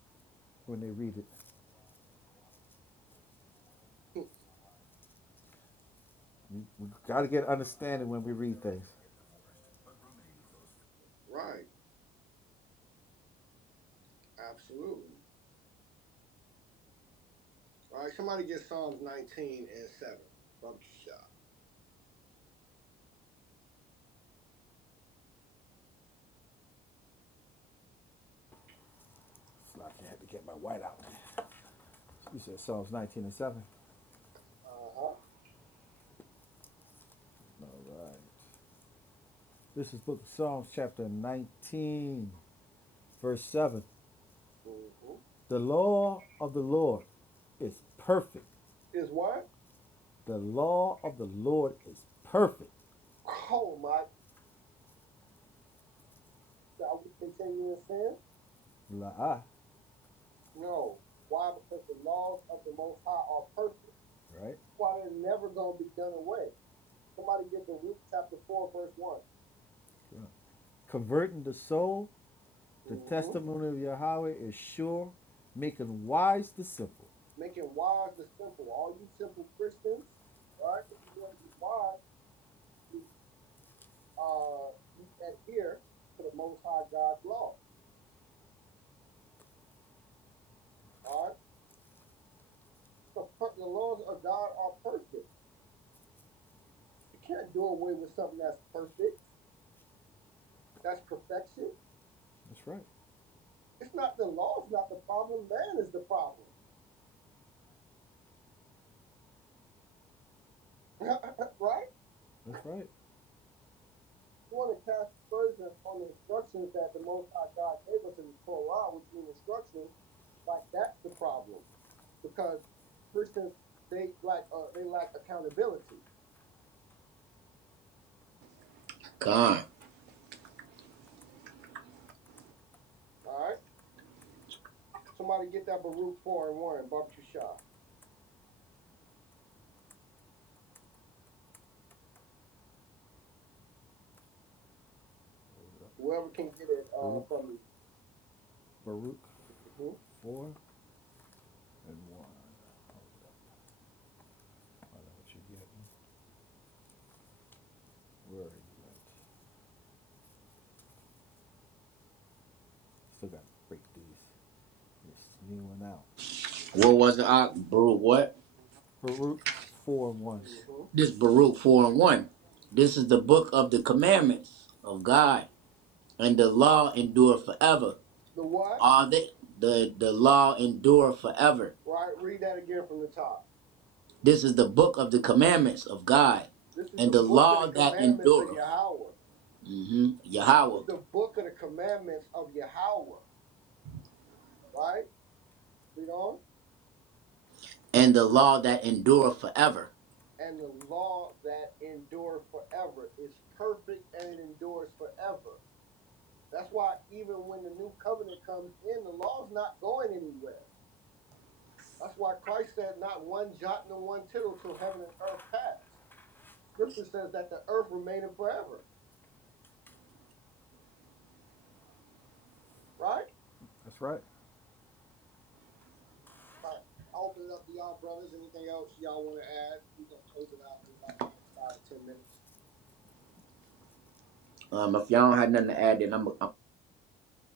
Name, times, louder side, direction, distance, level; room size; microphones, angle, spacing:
voice 1, 0.7-1.2 6.5-8.9 29.7-31.6 32.3-33.6 37.6-38.2 39.8-42.3 43.2-43.8 45.5-47.0 47.6-47.7 48.0-48.4 50.3-51.9 52.2-52.7 58.9-59.4 64.3-64.6 70.1-70.3 70.9-72.1 72.9-75.1 75.6-76.9 102.7-102.8 112.5-112.9 145.8-145.9 147.0-147.2 148.9-149.2 150.2-150.6 151.8-152.3 155.5-155.6 158.3-158.6 163.2-163.4 163.7-164.1 165.0-166.0 169.0-169.4 169.9-170.4 216.4-216.5 224.0-224.2 226.4-226.6, left 2 dB, 10° left, 0.4 m, -34 dB
voice 2, 11.3-11.6 14.4-15.2 17.9-20.3 20.6-21.2 34.6-35.2 44.6-45.2 48.9-49.5 53.2-54.1 56.8-58.2 60.5-61.0 61.3-63.7 64.8-66.5 67.2-69.2 72.8-73.4 77.4-80.0 80.6-80.8 81.1-81.3 81.6-82.0 82.9-83.0 84.2-85.8 86.2-87.5 91.0-91.3 93.2-95.2 97.2-99.1 100.8-101.7 103.8-106.5 111.0-111.9 112.5-112.6 114.5-119.9 120.5-120.9 121.2-121.6 122.4-122.6 123.1-123.5 123.9-126.0 133.2-133.6 135.2-137.6 146.0-147.6 149.8-150.0 170.4-170.9 178.3-178.8 181.9-183.4 186.8-189.1 190.7-193.2 194.7-195.1 196.0-196.4 200.4-203.3 203.6-205.6 206.5-210.6 212.0-215.8 216.8-218.8 223.0-223.3 226.6-226.8 227.1-231.1 231.6-232.2, right 7 dB, 65° right, 1.1 m, -36 dB
voice 3, 129.2-129.6 166.2-168.3 169.5-169.6 170.9-172.3 172.7-174.4 174.8-175.4 176.2-177.9 178.8-179.3 179.6-181.7 184.2-186.5 187.0-188.4 189.6-190.8 197.6-199.9 231.2-231.3 234.7-236.5, right 9 dB, 85° right, 0.8 m, -23 dB
3.4 x 2.8 x 2.4 m
cardioid pair, 110°, 17 cm